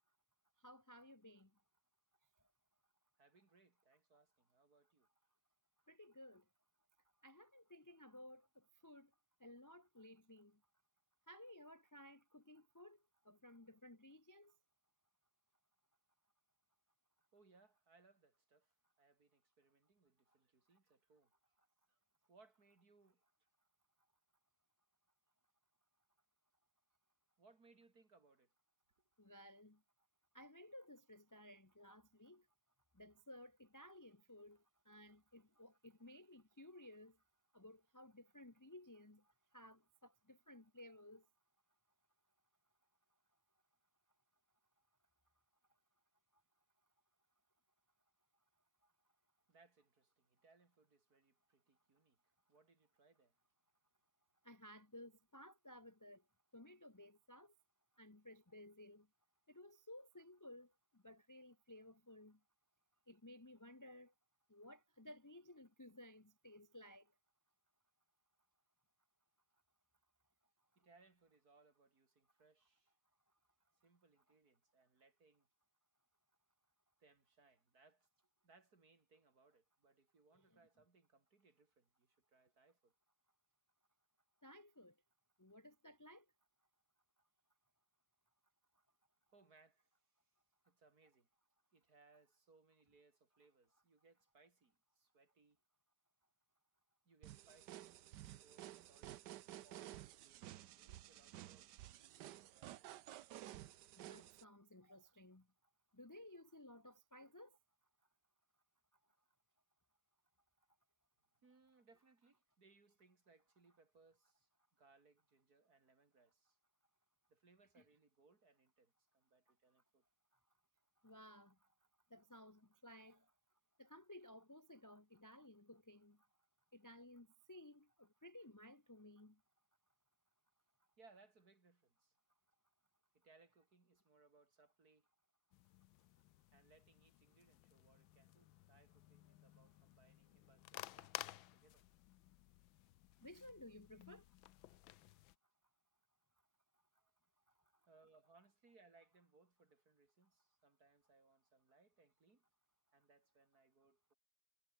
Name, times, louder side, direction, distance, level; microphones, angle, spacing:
voice 1, 0.6-1.5 5.9-6.4 7.2-9.1 9.4-10.6 11.3-13.0 13.2-14.5 29.2-29.8 30.3-32.4 32.9-37.2 37.5-39.2 39.5-41.2 54.4-56.2 56.5-57.5 58.0-59.1 59.5-62.4 63.1-64.1 64.5-67.1 80.3-80.6 84.4-84.9 85.4-86.2 103.9-105.4 105.9-107.6 117.7-117.8 121.0-121.5 122.1-123.2 123.8-126.2 126.7-129.4 143.2-144.2, left 1 dB, 15° left, 0.8 m, -58 dB
voice 2, 3.2-5.1 17.3-18.7 19.0-21.3 21.9-22.0 22.3-23.2 27.4-28.5 49.5-52.2 52.5-53.3 70.8-73.0 73.8-75.5 77.0-78.1 78.4-82.9 89.3-89.8 90.7-91.3 91.7-95.6 97.1-99.3 99.6-102.9 111.4-116.6 117.3-120.0 131.0-132.1 133.1-135.1 136.5-141.8 147.0-147.1 147.9-152.4 152.9-154.1, right 3 dB, 45° right, 3.6 m, -71 dB
sound 1, 97.2-104.4, right 13 dB, 65° right, 1.1 m, -54 dB
sound 2, 135.5-145.4, left 16 dB, 75° left, 1.3 m, -56 dB
omnidirectional pair, 2.3 m